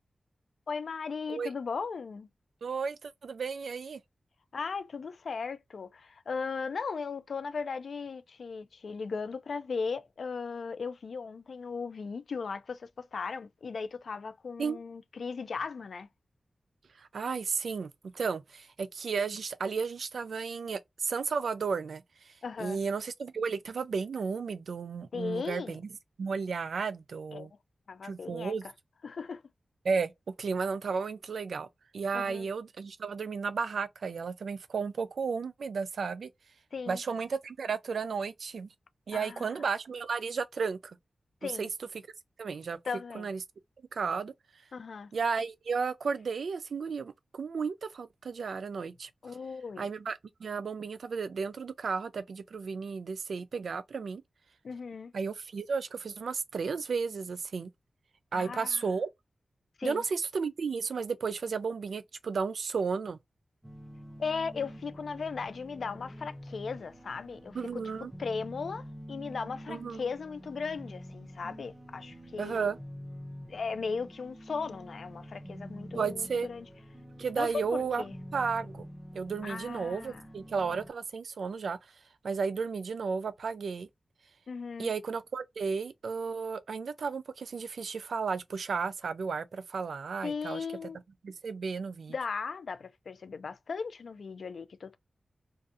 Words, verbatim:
Oi, Mari, Oi, tudo bom? oi, tudo bem? E aí? Ai, tudo certo. Ah, não, eu tô, na verdade, te, te ligando pra ver. Ah, eu vi ontem o vídeo lá que vocês postaram, e daí tu tava Sim. com crise de asma, né? Ai, sim. Então, é que a gente, ali a gente tava em São Salvador, né? Aham. E eu não sei se tu viu ali que tava bem úmido, um um lugar bem Sim, assim, é, molhado, tava bem eca. chuvoso. É, o clima não tava muito legal. E aí Aham. eu, a gente tava dormindo na barraca e ela também ficou um pouco úmida, sabe? Sim. Baixou muito a temperatura à noite. E aí quando Ah, baixa, meu nariz já tranca. Não sei sim, se tu fica assim também, já fico com o também. nariz tudo trancado. Aham. E aí eu acordei, assim, guria, com muita falta de ar à noite. Aí Ui. minha, ba- minha bombinha tava de- dentro do carro, até pedi pro Vini descer e pegar pra mim. Uhum. Aí eu fiz, eu acho que eu fiz umas três vezes, assim. Aí Ah, passou. E eu não sim. sei se tu também tem isso, mas depois de fazer a bombinha, tipo, dá um sono. É, eu fico, na verdade, me dá uma fraqueza, sabe? Eu fico, tipo, Uhum, trêmula e me dá uma uhum, fraqueza muito grande, assim, sabe? Acho que aham. é meio que um sono, né? Uma fraqueza muito, Pode muito ser. grande. Porque Não daí sei por eu quê. apago. Eu dormi de novo, Ah, assim, aquela hora eu tava sem sono já. Mas aí dormi de novo, apaguei. E uhum, aí, quando eu acordei, ah, ainda tava um pouquinho assim difícil de falar, de puxar, sabe, o ar pra falar e tal. Acho que até dá sim, pra perceber no vídeo. dá, dá pra perceber bastante no vídeo ali que tu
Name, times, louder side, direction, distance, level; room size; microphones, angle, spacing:
voice 1, 0.7-2.3 4.5-16.1 22.4-22.8 25.1-25.8 27.3-27.5 27.9-28.5 29.0-29.4 32.1-32.5 36.7-37.0 39.1-39.5 41.4-41.7 42.8-43.3 44.7-45.1 49.2-49.9 54.6-55.1 58.3-58.8 59.8-60.0 64.2-67.8 68.2-72.7 73.5-76.7 77.4-78.1 79.4-80.2 84.5-84.9 90.2-91.0 92.1-95.0, left 5 dB, 75° left, 0.3 m, -37 dB
voice 2, 2.6-4.0 14.6-14.8 17.0-22.3 22.6-25.9 26.2-27.5 28.0-28.6 29.8-30.1 30.4-31.7 31.9-36.3 36.9-38.7 39.1-41.0 41.4-41.7 42.4-42.8 43.1-43.4 43.9-44.3 45.1-49.1 49.8-54.2 55.1-57.7 58.3-59.1 59.8-63.2 67.5-68.1 69.7-70.0 72.4-72.8 75.9-76.5 77.2-78.0 78.3-78.9 79.1-81.8 82.2-83.9 84.8-90.6 91.2-92.1, right 5 dB, 85° right, 0.3 m, -33 dB
sound 1, 63.6-80.9, equal, 15° right, 0.6 m, -47 dB
2.6 x 2.3 x 2.4 m
wide cardioid pair, 130°, 0 cm